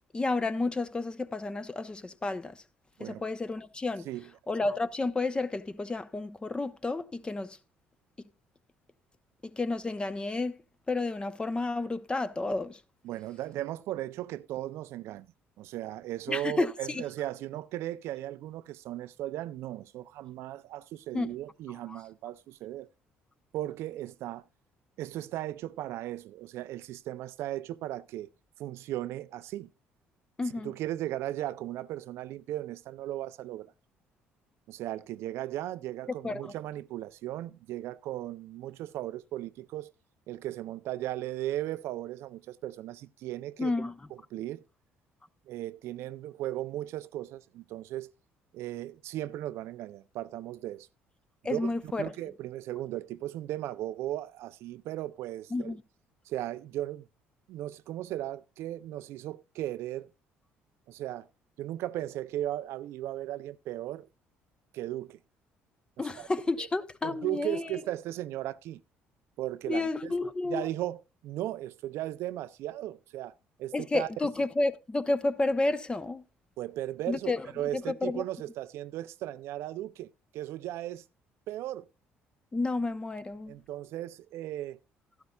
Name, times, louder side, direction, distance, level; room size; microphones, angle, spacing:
voice 1, 0.1-2.6 3.0-4.1 4.5-7.6 9.5-10.6 10.9-12.8 16.3-17.0 21.1-21.3 21.9-22.0 30.4-30.7 36.2-36.6 43.6-43.9 51.4-52.1 55.5-55.8 66.0-67.8 69.7-70.7 73.7-76.2 77.1-78.2 82.5-83.5, left 2 dB, 20° left, 0.8 m, -31 dB
voice 2, 13.0-15.3 15.6-22.9 23.5-24.4 25.0-28.3 28.6-29.7 30.6-33.7 34.7-39.9 40.3-43.7 44.3-44.6 45.5-48.1 48.5-50.9 51.5-55.7 56.3-57.1 57.5-60.1 60.9-61.3 61.6-64.1 64.7-65.2 66.2-66.3 66.6-66.7 67.0-68.8 69.4-70.1 70.5-73.3 73.6-74.1 76.6-81.0 81.5-81.9 83.5-84.8, right 14 dB, 75° right, 0.4 m, -36 dB
13.0 x 11.5 x 2.3 m
supercardioid pair, 80°, 5 cm